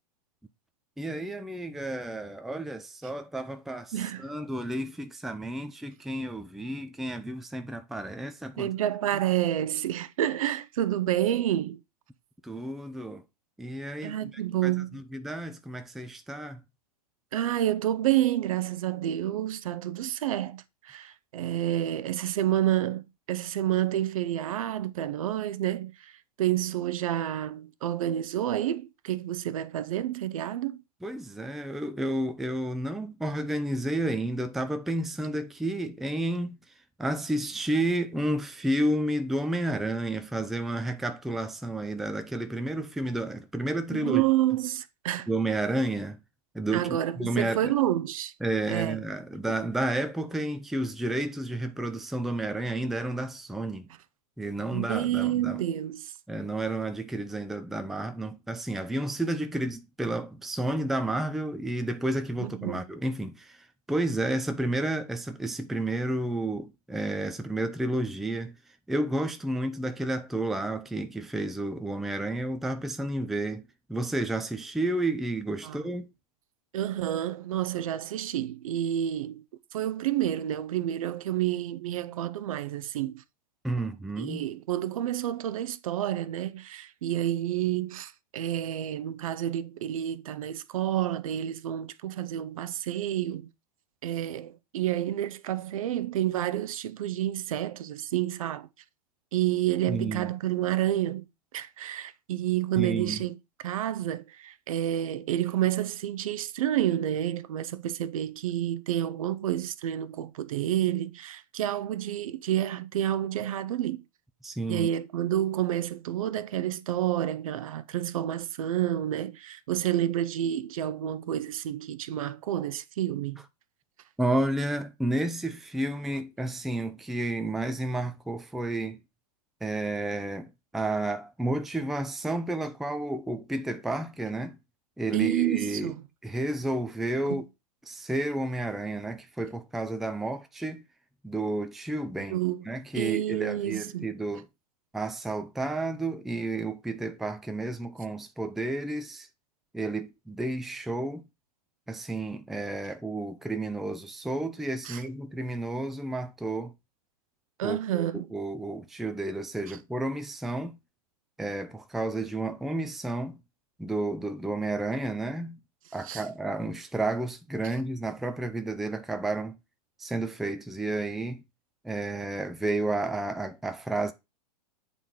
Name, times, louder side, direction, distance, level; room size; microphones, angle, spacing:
voice 1, 1.0-8.7 12.4-13.2 13.6-14.3 14.6-16.6 31.0-36.6 37.0-44.2 45.3-46.2 46.5-47.7 48.4-53.9 54.4-55.6 56.3-68.6 68.9-73.6 73.9-76.1 83.6-84.5 99.9-100.3 102.8-103.2 114.4-114.9 124.2-129.0 129.6-134.6 135.0-135.9 136.2-137.5 137.9-140.8 141.2-142.4 142.7-144.5 144.9-149.3 149.7-151.2 151.9-156.7 157.6-160.8 161.4-163.4 163.8-165.6 165.9-169.6 170.0-171.4 171.8-174.1, right 1 dB, ahead, 0.4 m, -31 dB
voice 2, 3.9-4.3 8.6-11.8 14.0-15.0 17.3-23.0 23.3-26.1 26.4-30.8 43.9-45.3 46.7-48.3 48.7-49.0 54.7-56.1 62.4-62.8 75.6-75.8 76.7-79.4 79.7-83.2 84.2-93.5 94.0-98.7 99.3-101.3 101.5-103.4 103.6-114.0 114.7-123.4 135.1-135.9 137.3-137.4 142.3-142.7 142.9-144.1 154.9-155.0 157.6-158.3 159.7-159.8 166.1-166.2, right 12 dB, 55° right, 0.7 m, -29 dB
8.2 x 4.2 x 3.7 m
figure-of-eight pair, 105°, 21 cm